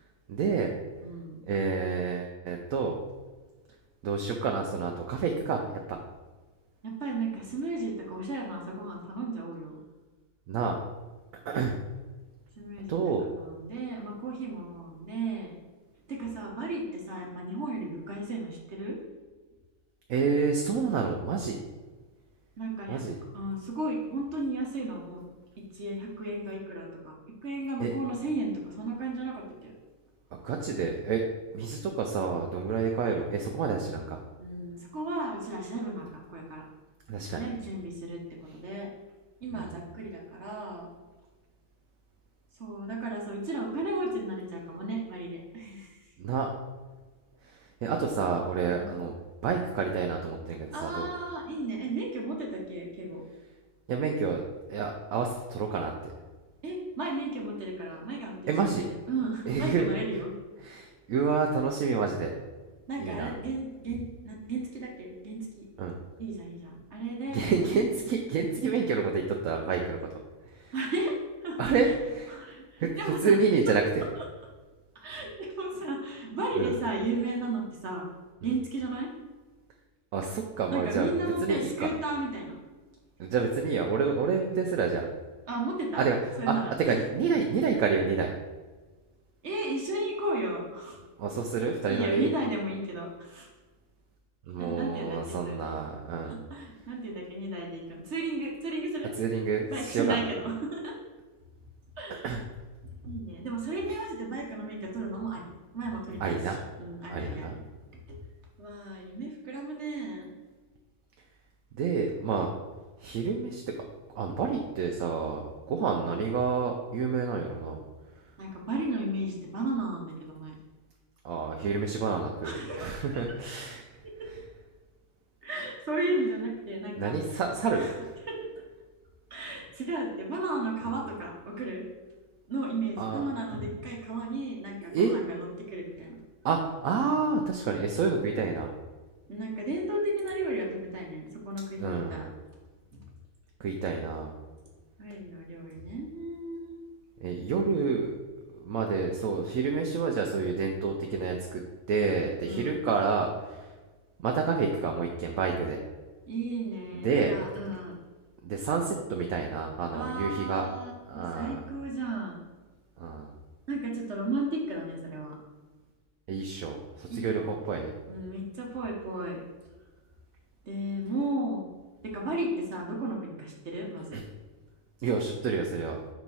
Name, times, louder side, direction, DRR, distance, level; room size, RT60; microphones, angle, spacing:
voice 1, 0.3-0.7 1.5-2.9 4.0-6.0 10.5-10.8 11.5-11.8 12.9-13.3 20.1-21.6 22.9-23.2 27.8-27.9 30.3-31.2 31.5-34.2 37.1-37.4 39.5-39.8 46.2-46.5 47.4-49.1 49.4-51.1 53.9-54.4 54.7-56.1 58.5-58.8 59.5-59.9 60.6-62.3 63.0-63.4 65.8-66.0 67.3-70.0 70.6-70.7 71.6-72.3 72.8-74.0 76.6-76.7 80.1-81.9 83.2-85.0 86.0-86.5 86.9-88.3 91.2-92.3 94.5-96.4 99.2-100.2 102.2-102.4 106.2-106.6 107.1-107.6 111.7-112.5 113.0-113.8 114.1-117.8 121.2-123.8 127.0-127.9 133.0-133.2 134.8-135.2 136.4-138.7 141.8-142.2 143.6-144.3 147.2-148.2 148.5-151.6 151.9-153.7 154.2-155.8 157.0-157.3 158.4-160.7 161.1-161.7 163.0-163.3 166.3-168.0 174.1-174.2 175.0-176.0, right 5 dB, 80° right, 2 dB, 1.0 m, -29 dB
voice 2, 1.0-1.4 6.8-9.8 12.6-15.5 16.1-19.0 22.6-23.0 23.3-25.2 25.7-27.1 27.4-29.7 34.4-36.6 37.3-38.9 39.4-40.9 42.6-46.1 48.7-49.0 50.7-53.2 56.6-60.3 62.9-65.7 66.2-67.6 70.7-71.1 71.4-71.9 72.3-73.4 74.9-78.1 78.4-79.1 80.7-82.5 85.5-86.1 86.4-86.9 89.4-91.0 91.9-93.5 94.6-95.7 96.2-99.1 99.7-100.9 102.0-102.3 102.8-107.6 108.1-108.2 108.6-110.3 116.0-116.1 118.4-120.5 122.4-123.2 124.2-124.3 125.4-127.1 127.7-127.9 128.3-128.5 129.3-131.8 132.5-136.2 139.3-142.3 142.9-143.0 145.0-146.8 152.4-152.8 156.3-158.0 159.9-162.4 163.7-165.3 167.1-167.5 168.1-169.4 170.6-171.7 172.0-174.2, right 2 dB, 60° right, -1 dB, 1.2 m, -34 dB
4.6 x 4.0 x 5.4 m, 1.3 s
omnidirectional pair, 1.4 m